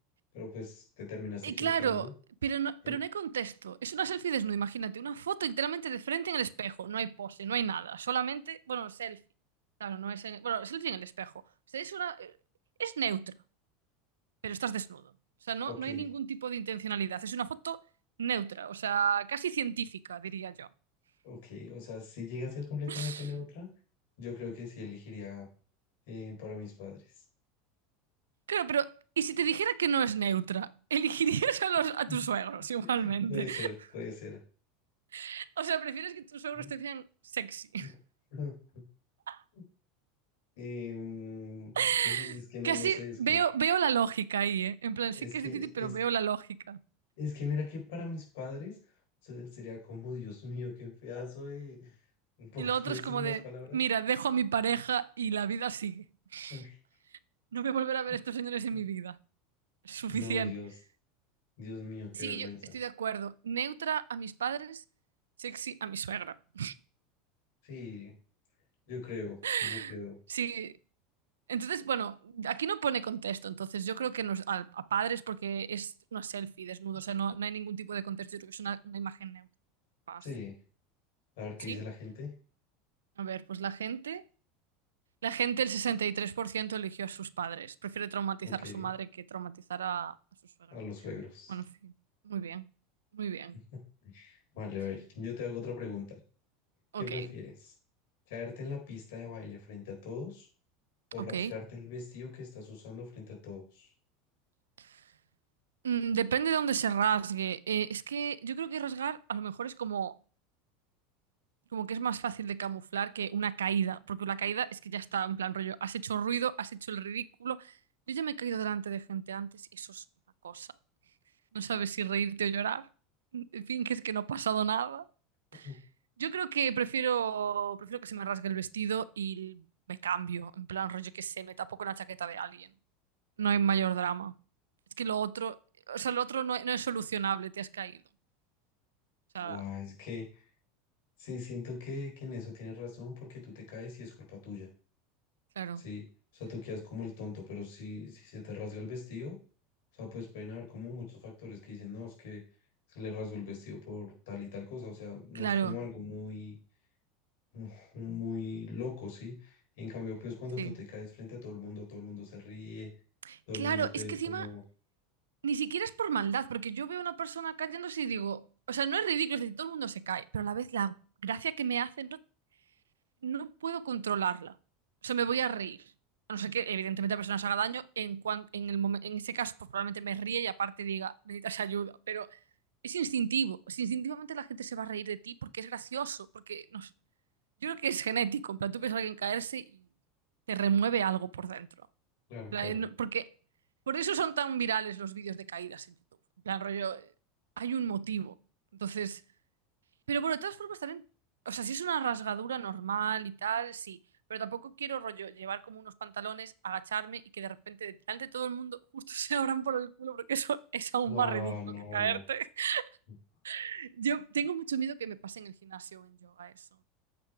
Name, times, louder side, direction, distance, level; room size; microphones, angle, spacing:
voice 1, 0.3-2.1 2.8-3.0 15.7-16.1 21.2-23.7 24.2-25.5 26.1-27.1 32.1-32.2 32.8-34.4 36.5-36.7 37.8-37.9 38.3-38.8 39.5-39.6 40.6-43.4 45.1-45.9 47.2-48.8 49.2-51.9 52.4-53.8 56.5-56.8 58.7-58.8 60.1-60.7 61.6-62.7 67.6-68.1 68.9-70.1 80.2-80.6 81.4-82.3 88.4-88.9 90.7-91.6 93.7-96.0 97.0-97.7 98.3-100.5 101.1-103.9 125.6-125.8 139.4-140.5 141.2-144.7 145.8-146.0 146.3-149.4 149.9-152.4 152.9-156.6 157.5-162.9 163.5-164.6 192.3-192.8 211.0-212.2, left 5 dB, 70° left, 3.9 m, -41 dB
voice 2, 1.4-2.1 2.4-9.2 9.8-11.3 11.7-12.3 12.8-13.4 14.4-15.1 15.5-17.8 18.2-20.7 22.9-23.2 28.5-33.7 35.1-37.1 37.3-37.9 39.3-39.4 41.8-46.8 52.6-53.4 53.7-56.0 56.3-56.6 57.5-59.2 59.8-60.5 62.2-62.5 62.7-64.8 65.4-66.7 69.4-70.0 70.3-70.8 71.5-79.5 80.1-80.2 81.7-81.8 83.2-84.2 85.2-90.1 91.5-91.9 92.3-92.7 93.1-93.6 96.9-97.3 101.3-101.5 104.8-104.9 105.8-110.2 111.7-117.7 118.1-120.0 120.4-120.7 121.5-122.9 123.3-125.0 125.5-125.7 126.2-132.7 133.4-134.3 135.0-135.6 135.9-138.0 139.3-139.6 145.6-145.8 155.3-155.8 160.6-160.8 163.2-164.5 165.4-170.9 171.2-172.2 173.2-174.5 175.0-175.8 176.3-182.4 182.8-186.9 187.6-189.7 190.5-191.7 192.5-193.3 193.9-195.9 196.5-197.1 197.6-198.3 198.8-199.2 200.1-201.0 201.5-204.0 204.3-211.6 211.9-212.9 213.4-216.5, right 8 dB, 85° right, 0.3 m, -33 dB
8.4 x 5.8 x 4.8 m
hypercardioid pair, 85°, 0 cm